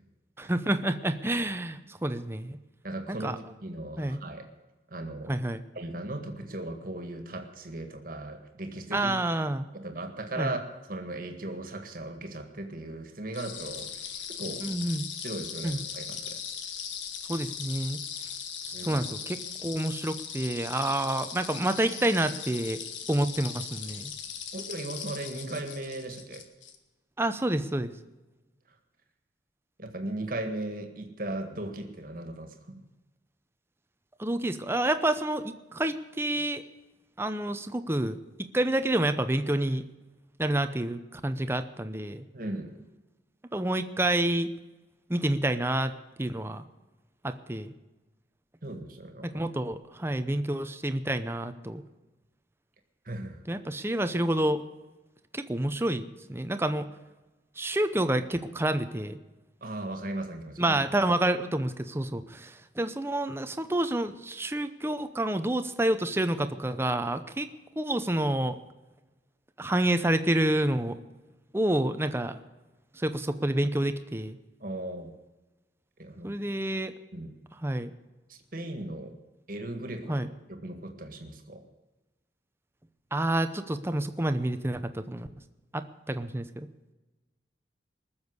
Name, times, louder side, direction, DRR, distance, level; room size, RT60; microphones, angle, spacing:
voice 1, 0.4-2.6 3.1-3.4 4.0-4.2 5.3-5.6 8.9-9.7 10.4-10.5 14.6-15.0 15.6-15.8 17.3-18.0 18.7-22.8 23.1-24.1 27.2-27.9 34.2-36.6 37.2-38.2 38.5-39.8 40.4-42.2 43.5-44.5 45.1-45.9 46.2-46.6 47.2-47.7 49.2-51.8 53.5-54.6 55.3-56.9 57.6-59.2 60.6-67.5 67.8-68.6 69.6-71.0 71.5-72.4 73.0-74.4 76.2-76.9 77.6-77.9 80.1-80.3 83.1-85.3 85.7-86.7, right 1 dB, 15° right, 10 dB, 0.7 m, -28 dB
voice 2, 2.8-4.5 4.9-5.3 5.7-9.1 9.7-10.6 10.9-14.1 14.4-14.7 15.2-16.4 18.7-19.0 24.5-26.5 29.8-32.8 42.3-42.8 48.6-49.4 53.1-53.4 59.6-60.8 74.6-75.1 76.0-76.4 77.1-77.4 78.3-79.2 79.5-81.7, right 1 dB, 50° right, 6 dB, 1.8 m, -37 dB
sound 1, 13.3-26.8, left 7 dB, 90° left, 1.6 m, -39 dB
20.0 x 7.2 x 8.0 m, 1.1 s
head